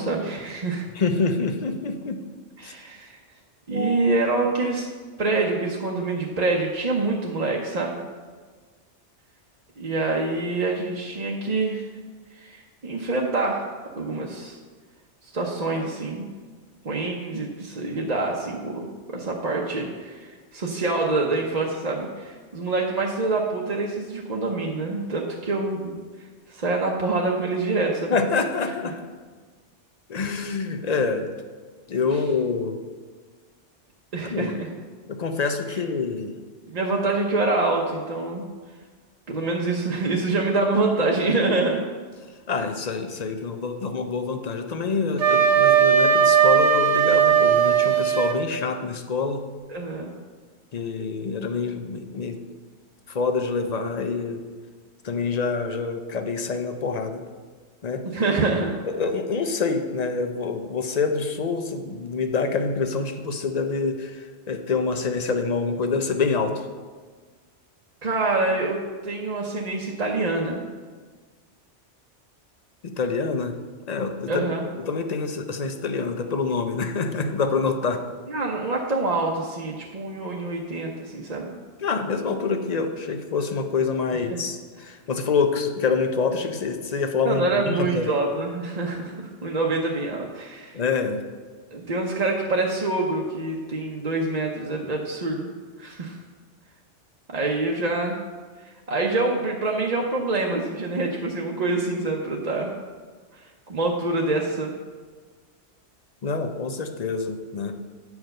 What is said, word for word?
E eram aqueles prédios, aqueles condomínios de prédio, tinha muito moleque, sabe? E aí a gente tinha que enfrentar algumas situações assim, ruins, e lidar assim, com essa parte social da, da infância, sabe? Os moleques mais filhos da puta eram esses de condomínio, né? Tanto que eu saia na porrada com eles direto, sabe? É, eu... eu confesso que... Minha vantagem é que eu era alto, então... Pelo menos isso, isso já me dava vantagem. Ah, isso aí, isso aí dá uma boa vantagem. Eu também, eu, eu, na época de escola, eu brigava um pouco, né? Tinha um pessoal bem chato na escola, uhum. E era meio, meio, meio foda de levar, e também já, já acabei saindo na porrada, né? eu, eu não sei, né? Você é do Sul, me dá aquela impressão de que você deve ter uma ascendência alemã, alguma coisa, deve ser bem alto. Cara, eu tenho ascendência italiana. Italiana? É, eu, uhum. eu também tenho ascendência italiana, até pelo nome, né? Dá pra notar. Ah, não é tão alto assim, é tipo um e oitenta, assim, sabe? Ah, mesma altura que eu. Achei que fosse uma coisa mais... Você falou que era muito alto, achei que você ia falar... Não, não era muito alto, né? um e noventa bem alto. É. Tem uns caras que parecem ogro, que tem dois metros, é absurdo. Aí eu já... Aí já, pra mim já é um problema, assim, né? Tipo assim, uma coisa assim, sabe? Pra estar com uma altura dessa. Não, com certeza, né?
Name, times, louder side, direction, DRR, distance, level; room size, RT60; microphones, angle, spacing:
voice 1, 0.0-0.9 2.6-3.1 3.7-4.9 5.2-8.0 9.8-11.9 12.3-13.7 14.0-14.6 15.3-16.3 16.8-25.9 26.5-28.1 28.8-28.9 32.1-32.2 34.1-34.7 35.7-35.8 36.7-38.4 39.3-41.8 49.7-50.1 58.0-58.7 68.0-70.6 74.3-74.7 78.3-81.5 84.3-84.4 87.2-90.8 91.7-95.5 95.8-96.2 97.3-98.2 98.6-102.7 103.3-104.7, right 3 dB, 40° right, -2 dB, 0.8 m, -26 dB
voice 2, 0.9-2.2 2.6-2.7 28.1-29.0 30.1-31.2 31.9-32.8 34.3-34.5 35.1-36.3 42.5-49.4 50.7-52.4 53.1-54.4 55.0-57.2 57.8-58.0 58.8-66.6 72.8-73.6 73.9-74.5 74.8-78.0 81.8-88.1 90.7-91.2 106.2-107.7, left 4 dB, 45° left, 6 dB, 0.7 m, -26 dB
Wind instrument woodwind instrument, 45.2-48.4, right 8 dB, 85° right, 1.3 m, -18 dB
8.9 x 4.8 x 6.5 m, 1.5 s
omnidirectional pair, 1.2 m